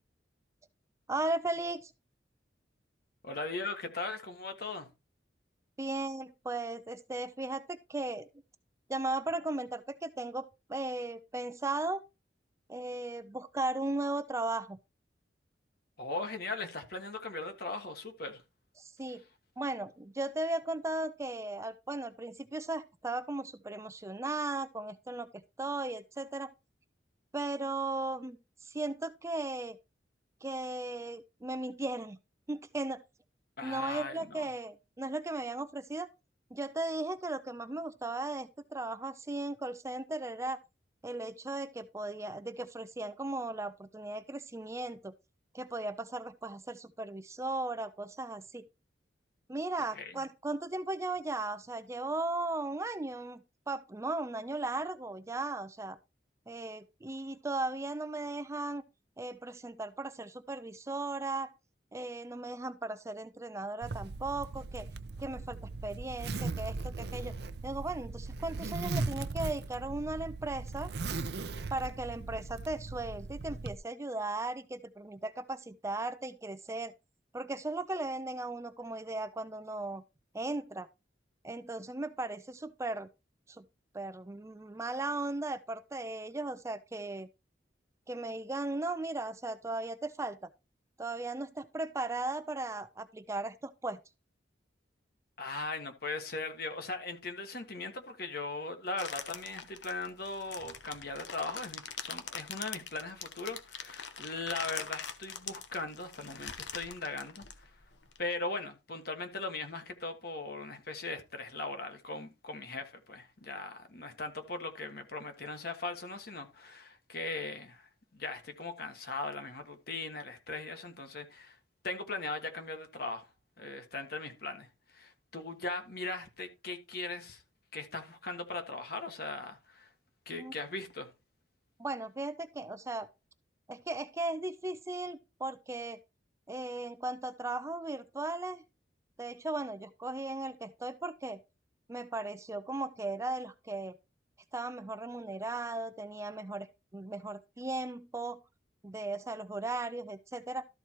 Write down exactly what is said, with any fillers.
Hola Félix, Hola Diego, ¿qué tal? ¿Cómo va todo? bien, pues este, fíjate que llamaba para comentarte que tengo eh, pensado eh, buscar un nuevo trabajo. Oh, genial, estás planeando cambiar de trabajo, súper. Sí, bueno, yo te había contado que al, bueno, al principio sabes que estaba como súper emocionada con esto en lo que estoy, etcétera, pero siento que, que me mintieron, que no, no es Ay, lo no. que, no es lo que me habían ofrecido. Yo te dije que lo que más me gustaba de este trabajo así en call center era el hecho de que podía, de que ofrecían como la oportunidad de crecimiento, que podía pasar después a ser supervisora, cosas así. Ok. Mira, ¿cuán- ¿cuánto tiempo llevo ya? O sea, llevo un año, pa- no, un año largo ya, o sea, eh, y todavía no me dejan eh, presentar para ser supervisora, eh, no me dejan para ser entrenadora tampoco, que, que me falta experiencia, que esto, que aquello. Digo, bueno, entonces, ¿cuántos años le tiene que dedicar uno a la empresa para que la empresa te suelte y te empiece a ayudar y que te permita capacitarte y crecer? Porque eso es lo que le venden a uno como idea cuando uno entra. Entonces me parece súper, súper mala onda de parte de ellos, o sea, que, que me digan, no, mira, o sea, todavía te falta, todavía no estás preparada para aplicar a estos puestos. Ay, no puede ser, Diego. O sea, entiendo el sentimiento porque yo, la verdad, también estoy planeando cambiar de trabajo. Es, mi- son- es uno de mis planes a futuro. La verdad, estoy buscando, hasta el momento estoy indagando. Pero bueno, puntualmente lo mío es más que todo por una especie de estrés laboral con, con mi jefe, pues. Ya no es tanto por lo que me prometieron sea falso, no, sino que ya estoy como cansado de la misma rutina, el estrés y eso, entonces tengo planeado ya cambiar de trabajo. Eh, está entre mis planes. ¿Tú ya miraste qué quieres, qué estás buscando para trabajar? O sea, ¿qué, qué has visto? Bueno, fíjate que, o sea, es que es que es difícil porque eh, en cuanto a trabajos virtuales, de hecho, bueno, yo escogí en el que estoy porque me pareció como que era de los que estaba mejor remunerado, tenía mejores, mejor tiempo de, o sea, los horarios, etcétera.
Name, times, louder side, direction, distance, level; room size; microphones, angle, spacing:
voice 1, 1.1-1.9 5.8-8.3 8.9-12.0 12.7-14.8 18.8-19.2 19.6-25.3 25.6-26.5 27.3-29.8 30.4-32.2 32.5-33.0 33.6-36.1 36.5-40.6 41.0-45.1 45.5-48.6 49.5-56.0 56.5-58.8 59.2-61.5 61.9-64.9 65.2-67.3 67.6-70.9 71.7-76.9 77.3-80.0 80.3-80.9 81.4-83.1 83.5-83.6 83.9-87.3 88.1-90.4 91.0-94.0 130.4-130.5 131.8-133.1 133.7-136.0 136.5-138.6 139.2-141.4 141.9-144.0 144.5-146.7 146.9-148.4 148.8-150.6, right 2 dB, 15° right, 0.4 m, -37 dB
voice 2, 3.2-4.9 16.0-18.4 33.6-34.5 49.9-50.2 95.4-107.7 108.2-121.6 121.8-123.3 123.6-124.7 124.9-127.4 127.7-129.9 130.3-131.1, left 3 dB, 55° left, 1.5 m, -39 dB
Zipper (clothing), 63.8-73.7, right 3 dB, 60° right, 0.6 m, -38 dB
sound 1, 99.0-108.2, left 7 dB, 85° left, 1.1 m, -43 dB
13.0 x 4.3 x 4.5 m
head